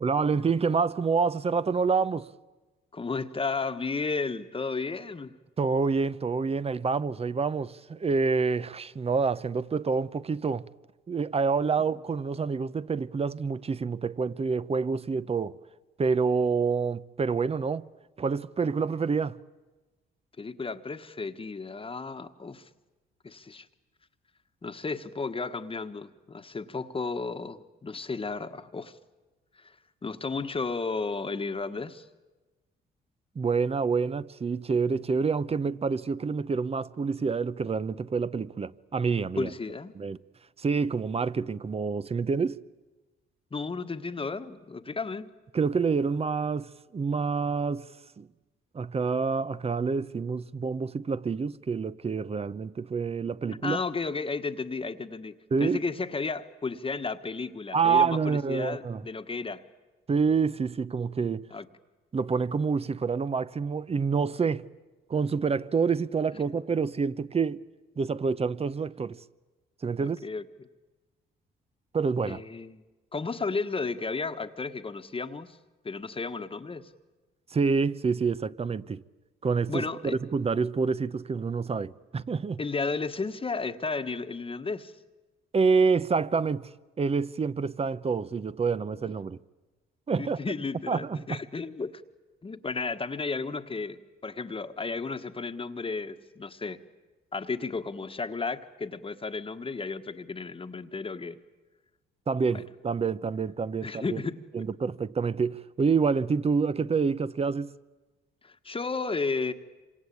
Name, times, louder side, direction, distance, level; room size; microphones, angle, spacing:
voice 1, 0.0-2.3 5.6-10.6 11.1-15.6 16.0-17.8 18.2-19.4 33.4-39.5 39.9-40.2 40.6-42.6 45.5-47.9 48.2-48.3 48.7-53.8 55.5-55.8 57.7-59.0 60.1-61.5 62.1-64.7 65.1-67.6 68.0-69.2 69.8-70.2 71.9-72.4 77.5-79.0 79.4-79.8 80.3-82.6 85.5-86.7 87.0-89.4 90.1-90.4 90.9-91.4 102.3-104.2 104.5-107.7, right 5 dB, 30° right, 0.8 m, -27 dB
voice 2, 2.9-5.4 20.4-22.7 23.2-23.7 24.6-29.0 29.5-32.1 39.3-40.0 43.5-45.3 53.5-59.6 61.5-61.7 70.0-70.4 72.3-72.8 73.1-75.6 75.8-76.9 79.7-80.2 82.6-84.9 90.2-92.0 92.4-96.8 97.3-101.4 102.5-102.6 103.8-104.4 108.4-109.5, left 4 dB, 25° left, 1.4 m, -33 dB
27.0 x 25.5 x 8.6 m
cardioid pair, 90°, 20 cm